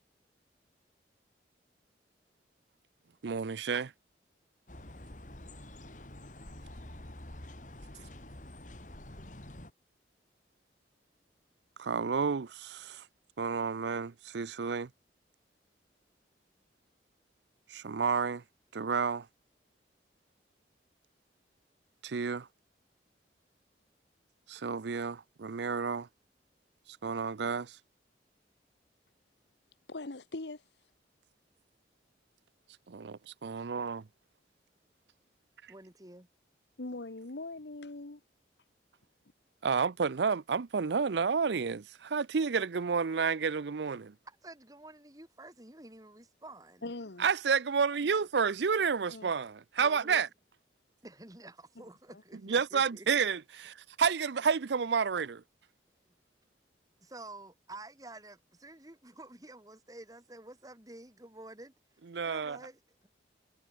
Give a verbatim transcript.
Morning, Shay. Carlos. What's going on, man? Cecily. Shamari. Darrell. Tia. Sylvia. Ramiro. What's going on, guys? Buenos dias. What's going on? What's going on? Morning, Tia. Morning, morning. Oh, I'm putting her. I'm putting her in the audience. How Tia get a good morning and I ain't get a good morning? I said good morning to you first, and you ain't even respond. Mm. I said good morning to you first. You didn't respond. How about that? No. Yes, I did. How you gonna? How you become a moderator? So I got it. As soon as you put me up on stage, I said, "What's up, D? Good morning." No. Like,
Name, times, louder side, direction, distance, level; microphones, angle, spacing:
voice 1, 3.2-3.9 11.8-13.1 13.4-14.9 17.7-18.4 18.7-19.3 22.0-22.5 24.5-26.1 27.0-27.8 32.9-34.0 39.6-44.1 47.2-50.3 52.4-55.4 62.1-62.6, right 5 dB, 80° right, 0.6 m, -30 dB
sound 1, 4.7-9.7, left 1 dB, 45° left, 2.7 m, -47 dB
voice 2, 29.9-30.9 36.8-38.2 46.8-47.3 49.1-49.3 52.1-52.2, left 2 dB, 80° left, 1.4 m, -41 dB
voice 3, 35.7-36.3 44.2-46.8 49.8-50.2 51.0-53.1 57.0-61.7 62.2-63.1, right 2 dB, 20° right, 2.2 m, -50 dB
head